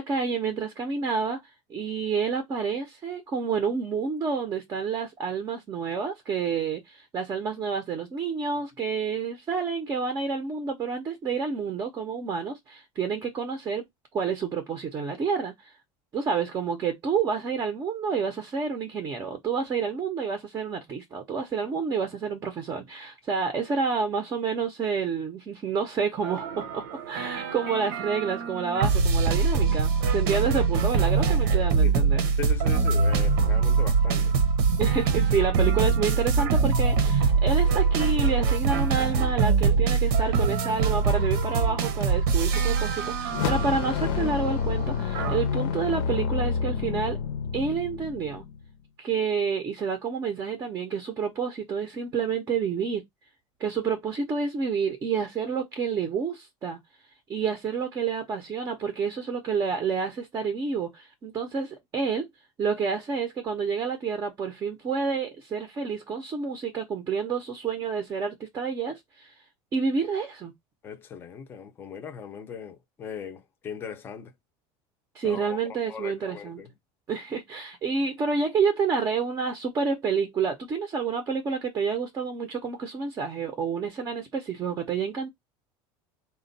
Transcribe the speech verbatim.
calle mientras caminaba y él aparece como en un mundo donde están las almas nuevas, que las almas nuevas de los niños que salen, que van a ir al mundo, pero antes de ir al mundo como humanos, tienen que conocer cuál es su propósito en la Tierra. Tú sabes, como que tú vas a ir al mundo y vas a ser un ingeniero, o tú vas a ir al mundo y vas a ser un artista, o tú vas a ir al mundo y vas a ser un profesor. O sea, eso era más o menos el, no sé, como, como las reglas, como la base, como la dinámica. ¿Se entiende ese punto? ¿Verdad? Creo que me estoy dando a entender. Sí, sí, sí, sí, realmente bastante. Sí, la película es muy interesante porque él está aquí y le asignan un alma a la que él tiene que estar con esa alma para vivir para abajo, para descubrir su propósito. Pero para no hacerte largo el cuento, el punto de la película es que al final él entendió que, y se da como mensaje también, que su propósito es simplemente vivir, que su propósito es vivir y hacer lo que le gusta y hacer lo que le apasiona, porque eso es lo que le, le hace estar vivo. Entonces él lo que hace es que cuando llega a la Tierra por fin puede ser feliz con su música, cumpliendo su sueño de ser artista de jazz y vivir de eso. Excelente, pues mira, realmente eh, qué interesante. Sí, no, realmente es muy interesante. y Pero ya que yo te narré una super película, ¿tú tienes alguna película que te haya gustado mucho como que su mensaje o una escena en específico que te haya encantado?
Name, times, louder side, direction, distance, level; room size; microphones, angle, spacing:
voice 1, 0.0-1.4 1.7-13.8 14.1-15.7 16.1-32.2 34.8-47.2 47.5-48.4 49.0-53.0 53.6-56.8 57.3-62.3 62.6-69.3 69.7-70.5 75.1-76.6 77.1-85.3, right 5 dB, 20° right, 0.6 m, -29 dB
Fear creeps upon you, 26.2-45.4, right 5 dB, 80° right, 0.8 m, -24 dB
voice 2, 32.4-34.3 70.8-74.3 75.2-76.7, left 7 dB, 20° left, 0.6 m, -39 dB
sound 1, 43.3-48.7, left 6 dB, 60° left, 0.7 m, -28 dB
4.2 x 2.2 x 3.9 m
cardioid pair, 180°, 12 cm